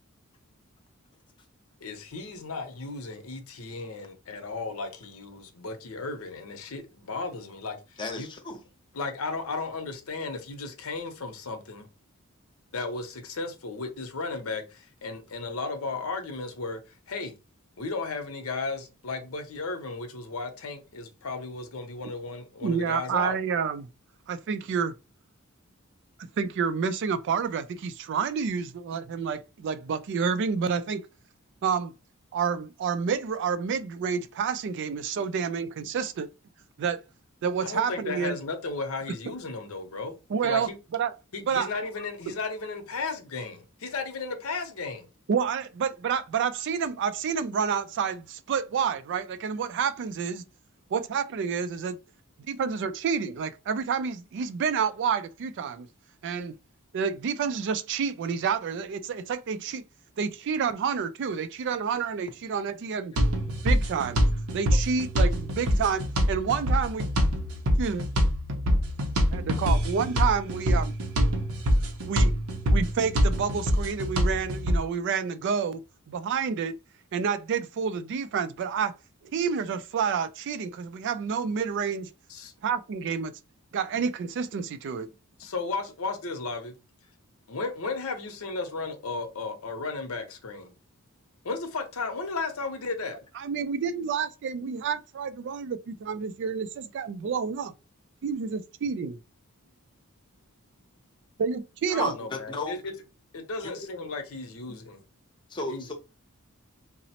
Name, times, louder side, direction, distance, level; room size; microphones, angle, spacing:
voice 1, 1.8-8.3 8.9-11.9 12.7-16.8 17.1-17.3 17.8-23.4 37.6-40.1 40.4-40.7 41.3-45.1 82.3-82.5 85.4-86.7 87.5-90.7 91.4-93.2 101.9-102.9 103.3-105.0 105.7-105.9, left 3 dB, 80° left, 0.7 m, -34 dB
voice 2, 8.0-8.6 102.0-102.8 103.6-103.7 105.5-106.1, left 3 dB, 20° left, 0.7 m, -34 dB
voice 3, 22.6-23.9 24.3-24.9 26.4-31.1 31.6-31.9 32.3-36.3 36.8-37.0 37.4-38.4 40.3-41.1 41.5-41.7 45.3-50.4 50.9-52.0 52.5-55.9 56.2-56.6 56.9-59.8 60.2-63.1 63.5-64.2 64.5-67.1 67.8-68.0 69.3-70.9 72.1-72.4 72.7-75.8 76.1-76.8 77.1-78.9 79.2-82.1 82.6-83.3 83.7-85.1 93.4-97.7 98.2-99.2 101.4-102.1, right 6 dB, 55° right, 0.3 m, -29 dB
sound 1, 63.2-74.8, equal, 90° right, 0.7 m, -25 dB
3.9 x 2.0 x 2.8 m
head